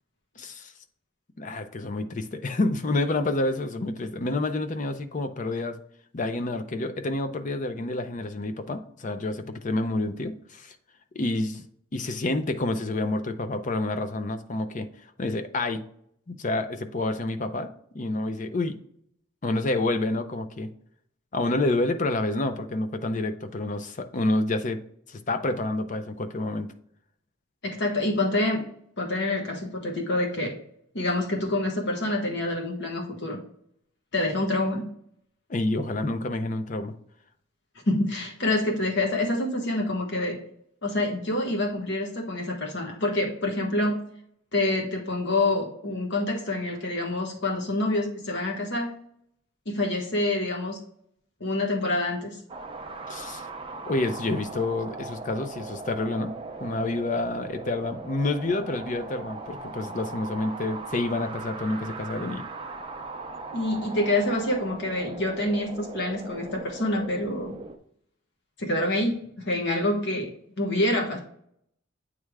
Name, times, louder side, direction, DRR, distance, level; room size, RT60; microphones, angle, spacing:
voice 1, 0.4-0.7 1.4-5.8 6.1-10.7 11.1-11.6 11.9-14.9 15.2-15.8 16.3-18.8 19.4-20.7 21.3-24.8 25.1-26.7 35.5-36.9 38.5-38.6 53.1-53.5 53.9-56.3 56.6-62.4, left 2 dB, 40° left, 9 dB, 0.5 m, -28 dB
voice 2, 27.6-28.7 29.0-30.5 30.9-33.4 34.1-34.9 37.9-40.4 40.8-44.0 44.5-48.9 49.7-50.8 51.4-52.4 63.5-67.6 68.6-70.3 70.6-71.2, left 1 dB, 60° left, 1 dB, 1.2 m, -27 dB
sound 1, 52.5-67.8, right 3 dB, 25° right, 0.6 m, -39 dB
8.5 x 3.3 x 3.5 m, 0.67 s
head